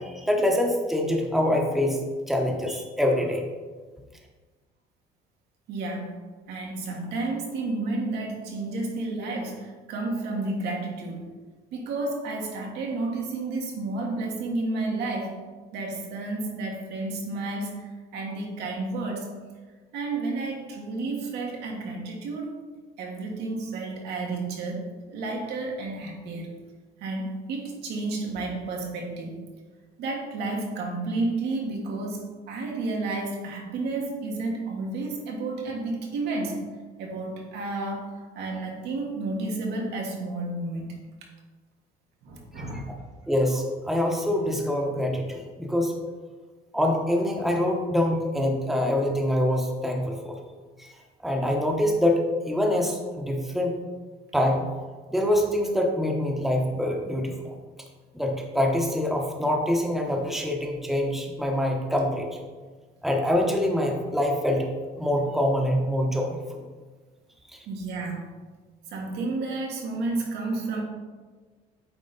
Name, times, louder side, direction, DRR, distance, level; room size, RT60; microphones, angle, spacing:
voice 1, 0.0-2.0 2.3-3.4 42.6-42.8 43.3-45.9 46.7-50.4 50.8-50.9 51.2-53.8 54.3-54.7 55.1-57.5 58.1-62.4 63.0-64.7 65.0-66.6 67.5-67.6, left 1 dB, ahead, 1 dB, 0.9 m, -25 dB
voice 2, 5.7-6.1 6.5-11.3 11.7-15.4 15.7-19.3 19.9-22.5 23.0-24.8 25.1-26.5 27.0-29.4 30.0-36.6 37.0-40.9 42.2-43.0 67.7-68.2 68.9-70.8, right 2 dB, 80° right, 0 dB, 1.5 m, -31 dB
8.7 x 3.3 x 4.0 m, 1.4 s
cardioid pair, 110°, 17 cm